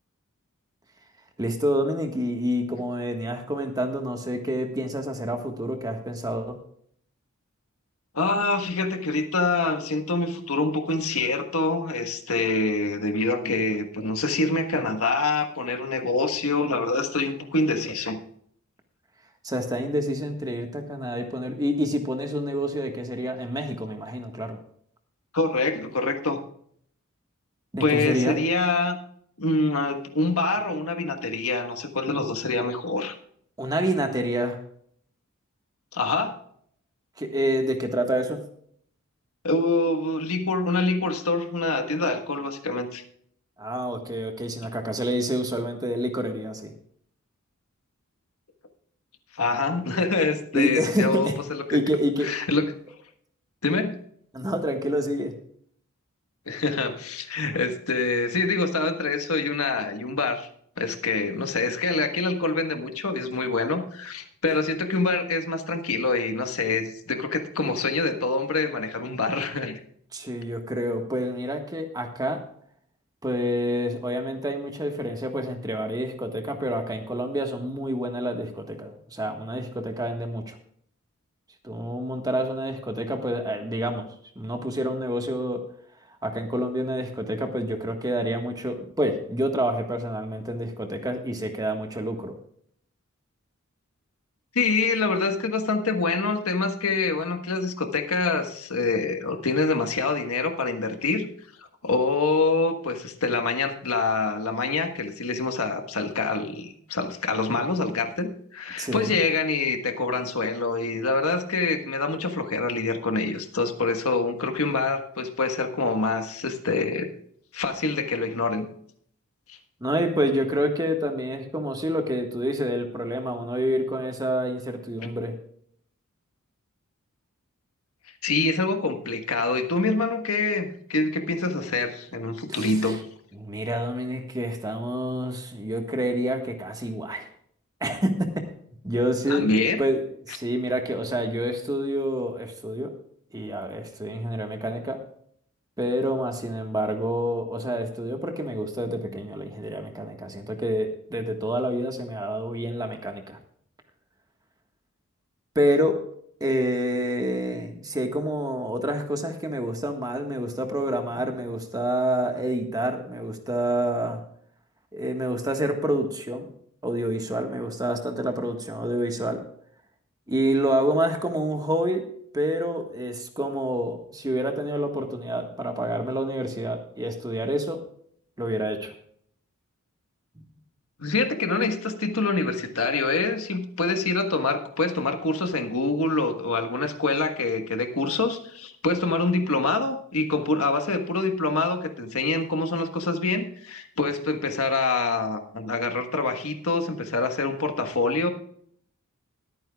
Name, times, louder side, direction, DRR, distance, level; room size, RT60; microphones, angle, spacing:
voice 1, 1.4-6.6 19.4-24.6 27.7-28.4 33.6-34.6 37.2-38.4 43.6-46.7 50.5-51.3 51.7-52.3 54.3-55.3 70.1-72.4 73.2-80.6 81.6-84.1 84.3-85.6 86.2-92.3 108.8-109.1 119.8-125.3 132.5-132.9 133.4-137.3 137.8-138.5 138.8-139.4 139.8-142.9 143.3-145.0 145.8-153.4 155.5-155.9 156.4-164.2 164.9-166.5 166.8-169.4 170.3-172.0 172.3-177.8 178.4-178.9 180.4-180.5, equal, 15° right, 5 dB, 1.5 m, -28 dB
voice 2, 8.1-18.2 25.3-26.4 27.8-29.0 29.4-33.1 35.9-36.4 39.4-43.0 49.4-51.8 52.2-52.7 53.6-53.9 56.5-60.5 60.8-69.8 94.5-101.3 101.8-117.1 117.5-118.7 119.5-119.6 125.0-125.1 128.2-133.0 139.3-139.8 181.0-198.3, left 3 dB, 85° left, 6 dB, 1.4 m, -25 dB
22.0 x 9.0 x 2.4 m, 0.63 s
head